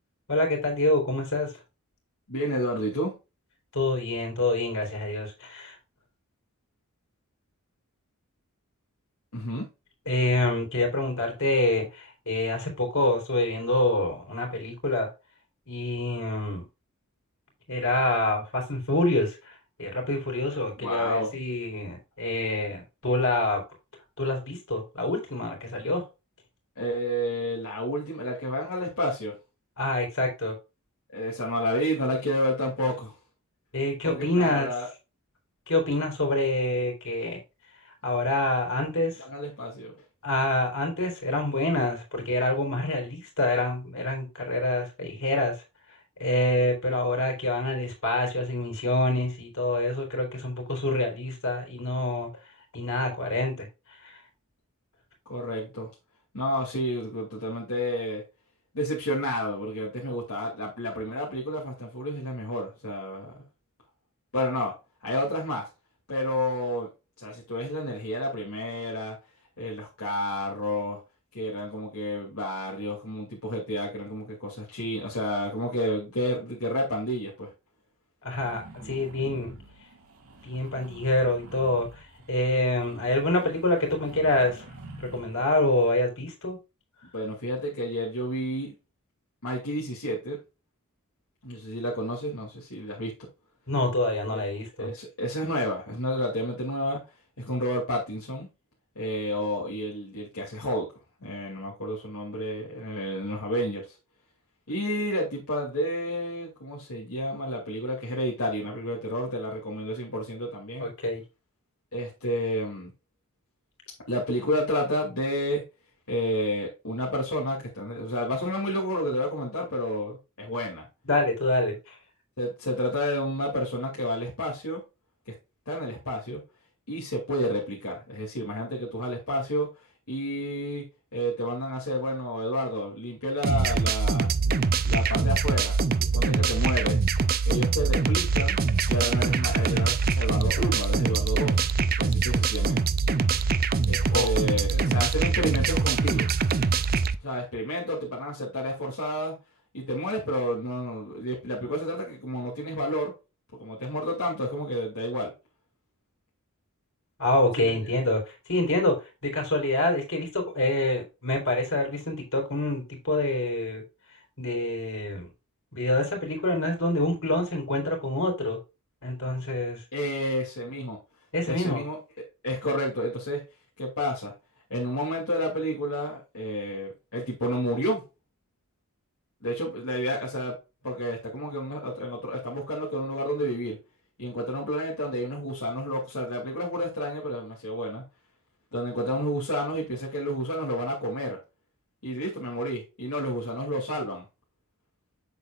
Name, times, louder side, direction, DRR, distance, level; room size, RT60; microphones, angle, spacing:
voice 1, 0.3-1.5 3.7-5.8 10.1-15.1 15.7-16.6 17.7-19.5 19.8-23.6 24.2-26.0 29.8-30.5 33.7-34.7 35.7-37.4 38.0-39.2 40.2-45.5 46.2-52.3 52.7-53.7 54.0-54.2 78.2-79.5 80.4-84.6 85.0-86.6 93.7-94.9 110.8-111.2 121.1-122.0 144.1-144.3 157.2-158.9 159.2-163.8 164.4-165.3 165.7-168.6 169.0-169.8 171.3-171.8, left 2 dB, 70° left, 2 dB, 3.5 m, -26 dB
voice 2, 2.3-3.1 9.3-9.7 20.8-21.3 26.8-29.3 31.1-33.1 34.0-34.9 39.2-39.9 55.3-55.9 56.3-58.2 58.7-63.4 64.3-64.7 65.0-65.7 66.1-66.9 67.2-69.2 69.6-71.0 71.3-77.5 78.8-79.4 87.1-88.7 89.4-90.4 91.4-93.3 94.2-94.4 94.8-97.0 97.4-98.5 99.0-100.9 101.2-103.9 104.7-110.9 111.9-112.9 114.1-115.6 116.1-120.9 122.4-124.8 125.7-126.4 126.9-129.7 130.1-130.8 131.1-134.3 134.8-137.0 137.5-138.6 138.9-141.6 142.0-142.8 143.9-146.3 147.2-149.3 149.7-153.1 153.5-155.3 157.6-157.8 169.9-171.0 171.5-172.0 172.4-173.4 173.8-174.3 174.7-178.0 179.4-180.5 180.8-183.8 184.2-188.0 188.7-191.4 192.0-194.2, equal, 85° left, -4 dB, 2.6 m, -30 dB
sound 1, 78.4-85.9, right 2 dB, 80° right, 2.1 m, -47 dB
sound 2, 133.4-147.1, right 4 dB, 45° right, 0.5 m, -24 dB
8.0 x 7.6 x 2.5 m, 0.27 s
head